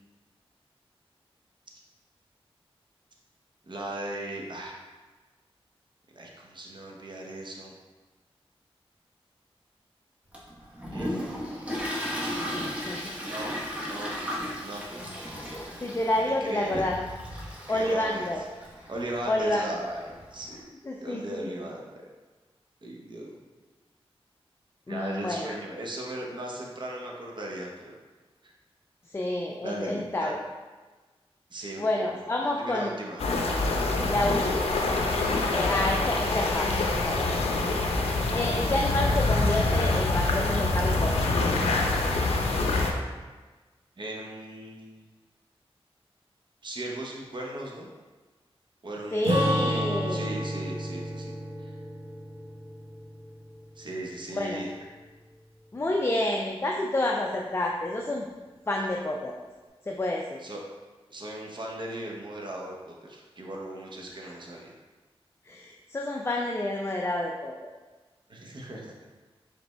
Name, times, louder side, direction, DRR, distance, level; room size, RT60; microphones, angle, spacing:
voice 1, 3.6-4.8 6.2-7.7 10.9-11.4 13.2-14.1 14.6-14.9 16.2-16.8 17.7-18.3 18.9-20.6 21.0-21.8 22.8-23.4 24.9-27.9 28.4-28.5 29.6-30.3 31.5-32.0 32.6-33.2 44.0-45.1 46.6-47.9 48.8-49.2 49.6-49.8 50.1-51.3 51.6-51.7 53.8-54.7 60.4-60.6 61.1-64.7 68.3-69.1, right 1 dB, 50° right, -1 dB, 0.8 m, -37 dB
Toilet flush, 10.3-20.6, equal, 10° right, 1.0 m, -36 dB
voice 2, 12.5-13.1 15.8-17.0 17.7-18.4 19.3-19.7 20.8-21.5 24.9-25.6 29.1-30.4 31.8-32.9 34.1-34.8 35.5-37.5 38.3-41.3 49.1-50.2 54.3-54.6 55.7-58.3 58.7-59.3 59.8-60.4 64.2-64.3 65.4-67.5, left 1 dB, 25° left, 0 dB, 0.4 m, -29 dB
sound 1, 33.2-42.9, left 2 dB, 85° left, 0.4 m, -25 dB
Strum, 49.2-53.9, right 1 dB, 85° right, 0.7 m, -31 dB
5.0 x 3.3 x 2.2 m, 1.3 s
cardioid pair, 55°, 10 cm